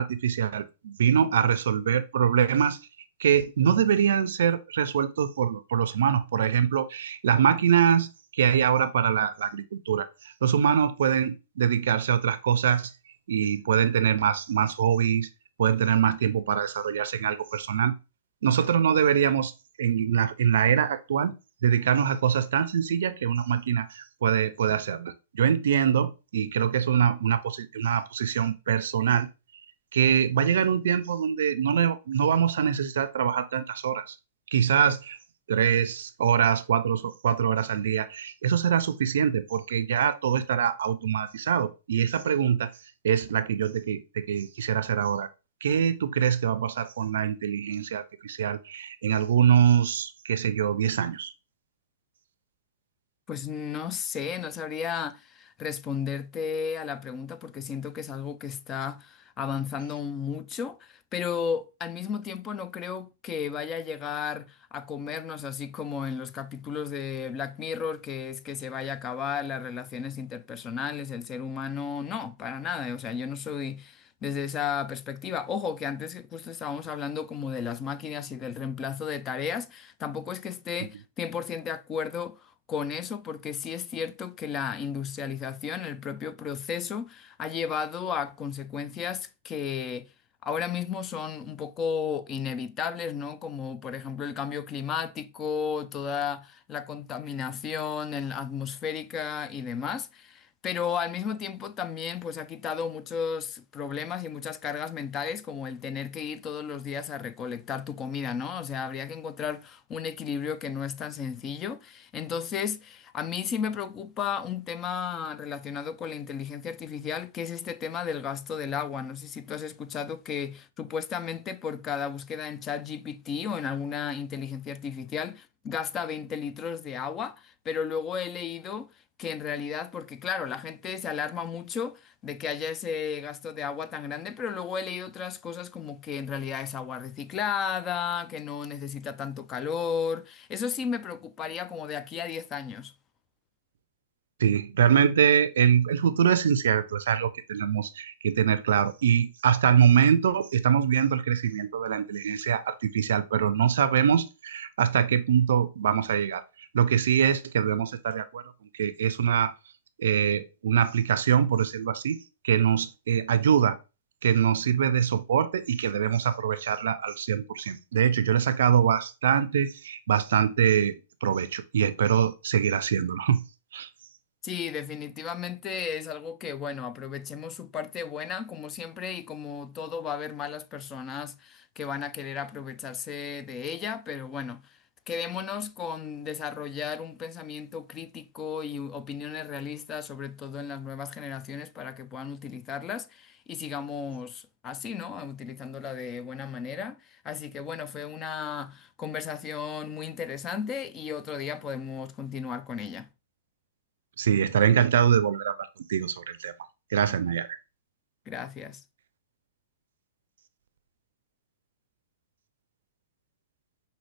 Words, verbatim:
artificial vino a resolver problemas que no deberían ser resueltos por, por los humanos. Por ejemplo, las máquinas que hay ahora para la, la agricultura. Los humanos pueden dedicarse a otras cosas y pueden tener más, más hobbies, pueden tener más tiempo para desarrollarse en algo personal. Nosotros no deberíamos, en la, en la era actual, dedicarnos a cosas tan sencillas que una máquina puede, puede hacerlas. Yo entiendo, y creo que es una, una, posi una posición personal, que va a llegar un tiempo donde no, no vamos a necesitar trabajar tantas horas. Quizás tres horas, cuatro, cuatro horas al día. Eso será suficiente porque ya todo estará automatizado. Y esa pregunta es la que yo te, te, te quisiera hacer ahora. ¿Qué tú crees que va a pasar con la inteligencia artificial en algunos, qué sé yo, diez años? Pues no sé, no sabría responderte a la pregunta porque siento que es algo que está avanzando mucho, pero al mismo tiempo no creo que vaya a llegar a comernos así como en los capítulos de Black Mirror, que es que se vaya a acabar las relaciones interpersonales, el ser humano, no, para nada, o sea, yo no soy desde esa perspectiva. Ojo, que antes justo estábamos hablando como de las máquinas y del reemplazo de tareas, tampoco es que esté cien por ciento de acuerdo con eso, porque sí es cierto que la industrialización, el propio proceso, ha llevado a consecuencias que ahora mismo son un poco inevitables, ¿no? Como por ejemplo el cambio climático, toda la contaminación en la atmosférica y demás. Pero al mismo tiempo también pues ha quitado muchos problemas y muchas cargas mentales, como el tener que ir todos los días a recolectar tu comida, ¿no? O sea, habría que encontrar un equilibrio que no es tan sencillo. Entonces, a mí sí me preocupa un tema relacionado con la inteligencia artificial, que es este tema del gasto del agua. No sé si tú has escuchado que supuestamente por cada búsqueda en ChatGPT o en alguna inteligencia artificial gasta veinte litros de agua, pero luego he leído que en realidad, porque claro, la gente se alarma mucho de que haya ese gasto de agua tan grande, pero luego he leído otras cosas como que en realidad es agua reciclada, que no necesita tanto calor. Eso sí me preocuparía como de aquí a diez años. Sí, realmente el, el futuro es incierto, es algo que tenemos que tener claro. Y hasta el momento estamos viendo el crecimiento de la inteligencia artificial, pero no sabemos hasta qué punto vamos a llegar. Lo que sí es que debemos estar de acuerdo con que es una, eh, una aplicación, por decirlo así, que nos eh, ayuda, que nos sirve de soporte y que debemos aprovecharla al cien por ciento. De hecho, yo le he sacado bastante, bastante provecho y espero seguir haciéndolo. Sí, definitivamente es algo que, bueno, aprovechemos su parte buena, como siempre, y como todo va a haber malas personas que van a querer aprovecharse de ella, pero bueno, quedémonos con desarrollar un pensamiento crítico y opiniones realistas, sobre todo en las nuevas generaciones, para que puedan utilizarlas y sigamos así, ¿no? Utilizándola de buena manera. Así que bueno, fue una conversación muy interesante y otro día podemos continuar con ella. Sí, estaré encantado de volver a hablar contigo sobre el tema. Gracias, Nayara. Gracias.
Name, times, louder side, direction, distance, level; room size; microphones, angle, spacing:
voice 1, 0.0-2.8 3.2-8.1 8.3-12.9 13.3-15.3 15.6-18.0 18.4-19.5 19.8-21.3 21.6-29.3 29.9-34.1 34.5-35.2 35.5-42.7 43.0-45.3 45.6-51.3 144.4-156.4 156.7-158.4 158.7-159.5 160.0-162.2 162.4-163.8 164.2-170.9 171.2-173.4 173.7-173.9 204.2-206.5 206.9-207.6, right 8 dB, 75° right, 0.4 m, -24 dB
voice 2, 53.3-90.1 90.4-128.9 129.2-142.9 174.4-184.8 185.1-203.1 208.3-208.8, left 7 dB, 30° left, 0.4 m, -34 dB
5.5 x 2.7 x 3.2 m
hypercardioid pair, 115°, 0 cm